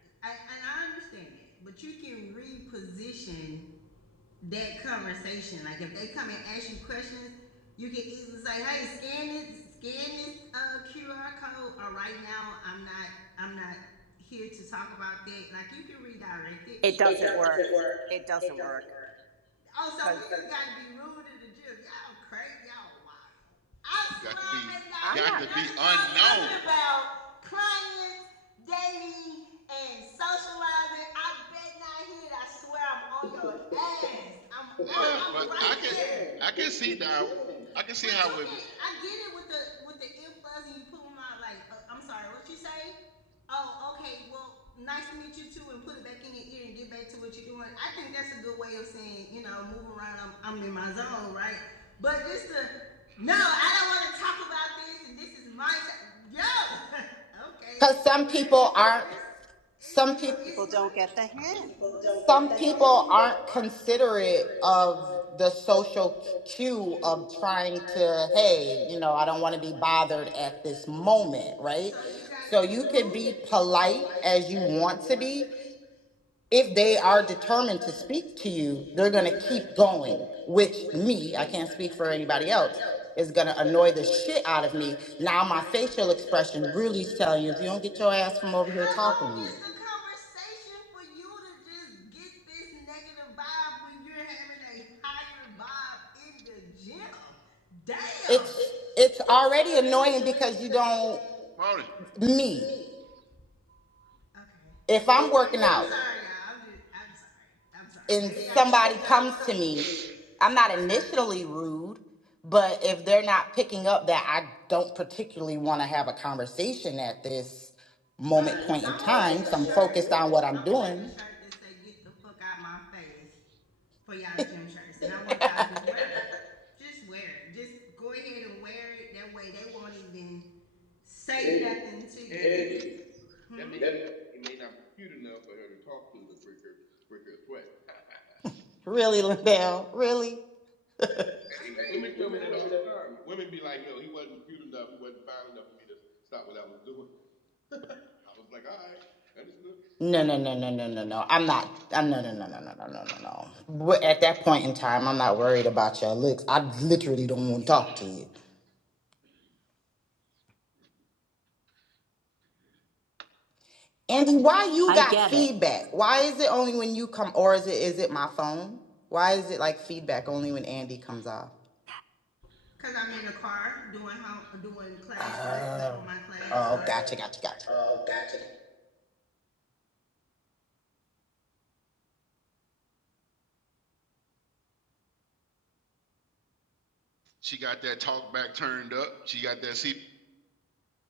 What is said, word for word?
I, and I understand it, but you can reposition that conversation. Like if they come and ask you questions, you can easily say, "Hey, scan this, scan this uh, Q R code." Or right now, I'm not, I'm not here to talk about that. Like you can redirect it. It doesn't, it doesn't work. work. It doesn't, it doesn't work. work. Also, we just got to be rude in the gym. Y'all crazy, y'all wild. I swear, got to be, got to be unknown about clients, dating, and socializing. I bet not hit. I swear, I'm on your ass. I'm, yeah, I'm but right I can, here. I can see now. I can see but how. With, I get it with the with the earplugs and you put them out. Like, uh, I'm sorry, what you say? Oh, okay. Well, nice to meet you too, and put it back in your ear and get back to what you're doing. I think that's a good way of saying, you know, move around. I'm, I'm in my zone, right? But just to, no, I don't want to talk about this, and this is my time. Yo, okay. Because some people aren't. Some people, people don't get the hint. Some people aren't considerate of the social cue of trying to, hey, you know, I don't want to be bothered at this moment, right? So you can be polite as you want to be. If they are determined to speak to you, they're going to keep going, which me, I can't speak for anybody else, is going to annoy the shit out of me. Now my facial expression really is telling you, if you don't get your ass from over here talking to me. It's a conversation for you to just get this negative vibe when you're having a higher vibe in the gym. Damn. It's, it's already annoying because you don't... Me. Okay. If I'm working out, I'm sorry, I'm, just, I'm sorry. I'm sorry. And somebody comes to me, I'm not initially rude, but if they're not picking up that I don't particularly want to have a conversation at this moment, point in time, so I'm focused on what I'm doing. Get the fuck out my face for y'all gym shirts, and I want y'all to wear it. Just wear it. Just go ahead and wear it. That way they won't even say nothing to you. Hmm? That may, that, it may not be cute enough for her to talk to to break her, break her sweat. Really, LaBelle? Really? Women tell me that all the time. Women be like, yo, he wasn't cute enough, he wasn't fine enough for me to stop what I was doing. I was like, all right, understood. No, no, no, no, no, no, no. I'm not. I'm no, no, no, no, no, no, no, no. At that point in time, I'm not worried about your looks. I literally don't want to talk to you. Andy, why you got feedback? It. Why is it only when you come, or is it is it my phone? Why is it like feedback only when Andy comes off? Because I'm in the car doing home, doing class, uh, like my class. Oh, gotcha, gotcha, gotcha. Oh, gotcha. She got that talk back turned up. She got that seat.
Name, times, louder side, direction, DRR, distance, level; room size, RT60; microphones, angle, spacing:
voice 1, 0.2-3.6 4.4-7.3 7.8-13.1 13.4-13.8 14.2-16.8 17.0-18.0 18.4-19.1 19.7-23.3 23.8-28.1 28.6-29.4 29.7-42.9 43.5-52.8 53.2-57.0 57.3-57.8 58.1-58.5 58.8-59.3 59.8-61.0 61.8-65.3 65.7-66.4 66.8-71.1 71.4-75.7 76.8-77.5 77.8-78.1 78.4-81.0 81.2-83.0 83.4-97.4 97.7-99.0 99.2-101.5 101.8-102.1 102.5-102.9 104.3-104.7 105.2-107.4 107.7-111.1 118.3-121.9 122.2-123.3 124.1-126.4 126.8-127.7 128.0-130.4 131.0-132.8 133.5-134.0 141.1-142.8 172.8-177.2 177.7-178.5, left 3 dB, 90° left, 2 dB, 1.7 m, -34 dB
voice 2, 16.8-17.6 18.1-18.8 20.0-20.2 25.0-25.4 60.6-61.7 164.9-165.5 171.9-172.0, right 6 dB, 75° right, 19 dB, 0.5 m, -26 dB
voice 3, 24.2-24.7 25.1-25.3 25.6-26.5 34.9-36.0 36.4-37.3 37.7-38.5 101.6-101.9 109.8-110.1 153.1-153.3 155.5-155.7 187.4-189.9, right 7 dB, 50° right, 12 dB, 0.9 m, -29 dB
voice 4, 57.8-59.0 59.8-60.3 62.3-65.0 65.4-66.1 66.6-71.9 72.5-75.4 76.5-77.8 78.1-80.2 80.5-82.7 83.2-84.9 85.2-89.1 98.3-98.4 99.0-101.2 102.2-102.6 104.9-105.8 108.1-109.8 110.4-112.0 112.4-117.5 118.2-121.1 125.4-125.7 138.4-138.5 138.9-140.4 141.0-141.2 150.0-158.2 164.1-168.8 169.1-171.5 175.2-176.0 176.5-177.3, equal, 5° left, 12 dB, 0.5 m, -25 dB
voice 5, 132.3-132.6 133.6-133.9 134.3-136.8 137.1-138.6 141.5-146.0 146.3-147.1 147.7-149.0 149.3-149.8, left 1 dB, 45° left, 5 dB, 2.2 m, -42 dB
22.0 x 9.2 x 6.2 m, 1.2 s
head